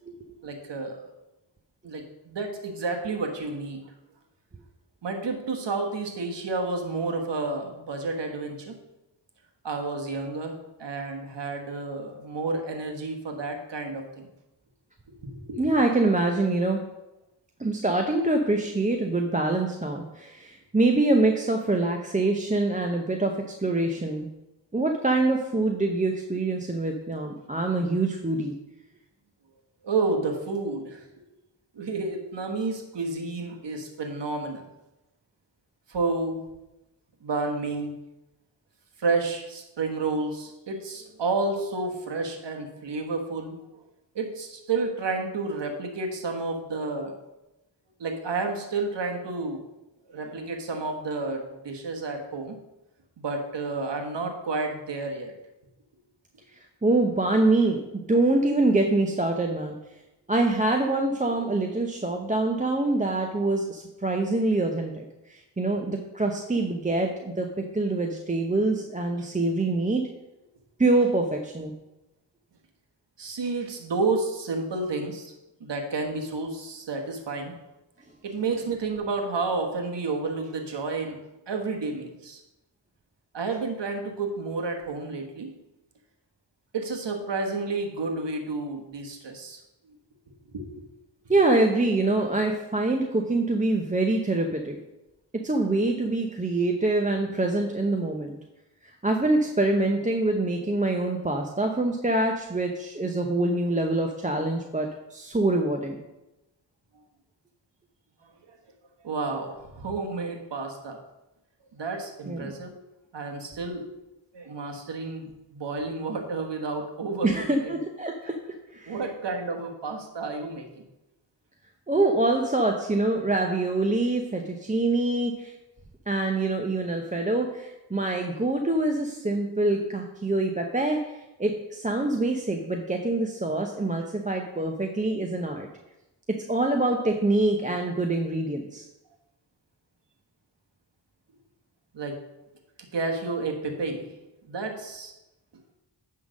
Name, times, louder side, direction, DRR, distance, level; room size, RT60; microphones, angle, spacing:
voice 1, 0.4-1.1 1.8-3.8 5.0-8.7 9.6-14.3 15.2-15.6 29.8-31.0 31.7-34.6 35.9-36.4 37.2-38.0 39.0-43.6 44.1-47.2 48.0-49.6 50.1-52.5 53.2-55.3 61.2-61.3 69.2-69.3 73.2-75.3 75.6-77.5 78.2-81.2 81.5-82.4 83.3-85.5 86.7-89.6 90.5-90.7 108.5-108.6 109.0-111.0 111.7-112.7 113.1-113.8 114.3-117.7 118.9-120.7 141.9-142.2 142.9-144.1 144.5-145.1, right 3 dB, 75° right, 3 dB, 1.6 m, -30 dB
voice 2, 15.6-16.8 17.6-24.3 24.7-28.5 56.5-59.7 60.3-65.0 65.3-70.0 70.8-71.7 91.3-94.8 95.3-98.4 99.0-106.0 112.3-112.5 117.2-118.4 118.7-119.0 121.9-125.5 126.1-131.1 131.4-135.7 136.3-138.8, right 2 dB, 20° right, 2 dB, 0.8 m, -25 dB
10.0 x 3.8 x 6.4 m, 0.96 s
cardioid pair, 65°, 43 cm